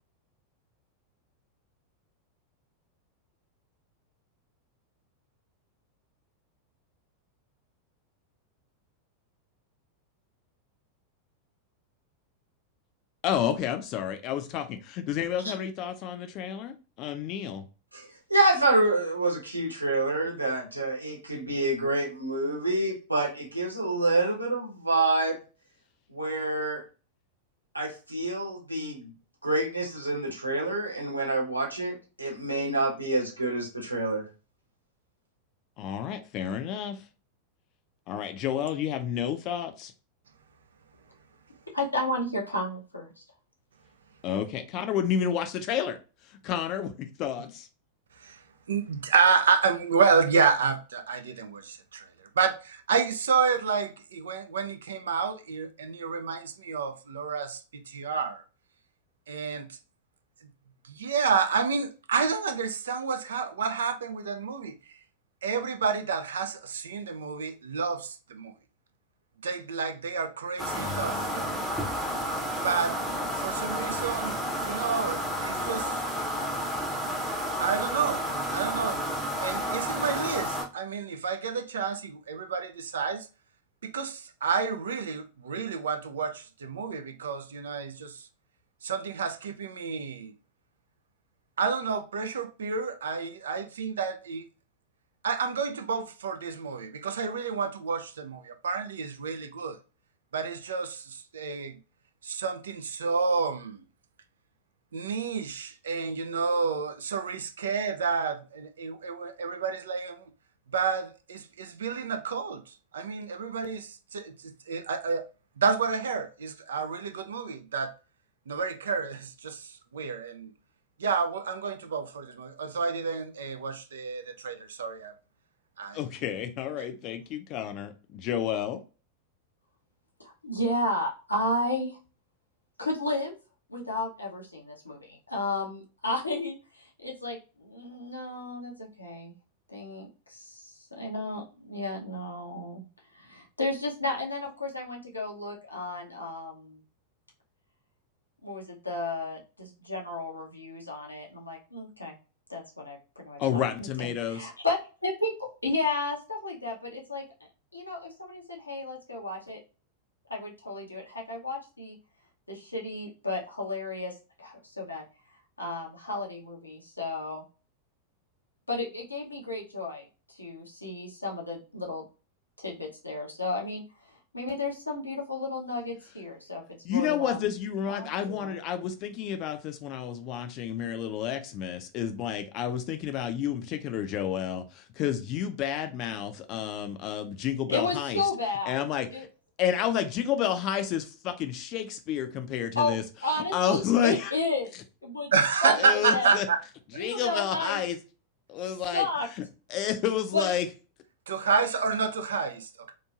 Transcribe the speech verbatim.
Oh, okay. I'm sorry. I was talking. Does anybody else have any thoughts on the trailer? Um, Neil. Yeah, I thought it was a cute trailer that uh, it could be a great movie, but it gives a little bit of vibe where I feel the greatness is in the trailer, and when I watch it, it may not be as good as the trailer. All right, fair enough. All right, Joelle, you have no thoughts? I, I want to hear Connor first. Okay, Connor wouldn't even watch the trailer. Connor, what are your thoughts? Uh, I, well, yeah, I, I didn't watch the trailer, but I saw it like it- when when it came out, it, and it reminds me of Laura's P T R. And yeah, I mean, I don't understand what's ha- what happened with that movie. Everybody that has seen the movie loves the movie. They like they are crazy about it. But for some reason, you know, it was I don't know. I don't know. And it's in my list. I mean, if I get a chance, if everybody decides, because I really, really want to watch the movie because, you know, it's just something has keeping me, I don't know, pressure peer. I, I think that it, I, I'm going to vote for this movie because I really want to watch the movie. Apparently, it's really good, but it's just uh, something so um, niche and you know so risque that it, it, it- everybody's like, um, but it's it's building a cult. I mean, everybody's. T- t- t- I, I, that's what I heard. It's a really good movie that nobody cares. It's just weird and. Yeah, well, I'm going to vote for this movie. Although I didn't uh, watch the, the trailer, sorry. I, I Okay, all right. Thank you, Connor. Joelle. Yeah, I could live without ever seeing this movie. Um, I, it's like, no, that's okay. Thanks. I don't, yeah, no. There's just not, and then of course I went to go look on, um, what was it, the, just general reviews on it, and I'm like, okay, that's what I pretty much Oh, thought. Rotten Okay. Tomatoes. But if people, yeah, stuff like that, but it's like, you know, if somebody said, hey, let's go watch it, I would totally do it. Heck, I watched the the shitty but hilarious, God, it was so bad, um, holiday movie. So, but it, it gave me great joy to see some of the little tidbits there. So, I mean, maybe there's some beautiful little nuggets here. So, if it's You know what this forty-one, you remind I I'll wanted I was thinking about this when I was watching Merry Little Xmas is like I was thinking about you in particular, Joel, because you badmouth um uh, Jingle it Bell was so Heist, and I'm bad. like, It and I was like, Jingle Bell Heist is fucking Shakespeare compared to Oh, this. I was honestly, like, it is. When somebody it said was Jingle Jingle Bell Bell Heist Heist was like, sucked, it was but like. to heist or not to heist? Okay.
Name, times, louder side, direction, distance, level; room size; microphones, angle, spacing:
voice 1, 13.2-17.7 35.8-37.0 38.1-39.9 44.2-46.0 46.4-47.7 125.9-128.8 153.4-154.5 176.8-188.2 188.7-189.3 189.6-193.0 193.3-194.3 195.8-196.5 197.0-198.0 198.5-199.0 199.7-200.7, left 9 dB, 40° left, 0.5 m, -30 dB
voice 2, 17.9-25.3 26.1-26.8 27.7-29.1 29.4-34.2, right 2 dB, 85° right, 1.1 m, -27 dB
voice 3, 41.7-43.1 130.2-132.0 132.8-133.3 133.7-139.3 139.7-142.8 143.1-146.8 148.4-152.1 152.5-157.2 157.7-159.6 160.3-161.9 162.5-165.0 165.6-167.4 168.7-172.0 172.6-173.8 174.3-176.6 176.9-177.5 177.9-178.6 187.7-188.7 189.1-189.2 192.7-193.0 193.2-194.7 195.0-195.3 195.6-195.8 196.1-196.3 197.0-197.8 198.6-199.3 200.3-200.5, left 2 dB, 85° left, 0.7 m, -33 dB
voice 4, 48.7-52.0 52.4-58.4 59.3-59.7 60.9-64.7 65.4-68.5 69.4-71.7 72.6-73.0 73.4-76.0 77.6-78.2 78.5-79.0 79.4-83.3 83.8-88.2 88.8-90.3 91.6-94.4 95.2-99.8 100.3-101.7 102.2-103.8 104.9-110.2 110.7-112.6 112.9-114.3 114.7-115.2 115.6-117.9 118.5-120.5 121.0-125.1 125.8-126.0 195.3-196.6 201.3-202.9, right 5 dB, 65° right, 0.4 m, -29 dB
sound 1, 70.6-80.7, equal, ahead, 0.7 m, -31 dB
2.9 x 2.5 x 2.4 m
figure-of-eight pair, 90°, 0 cm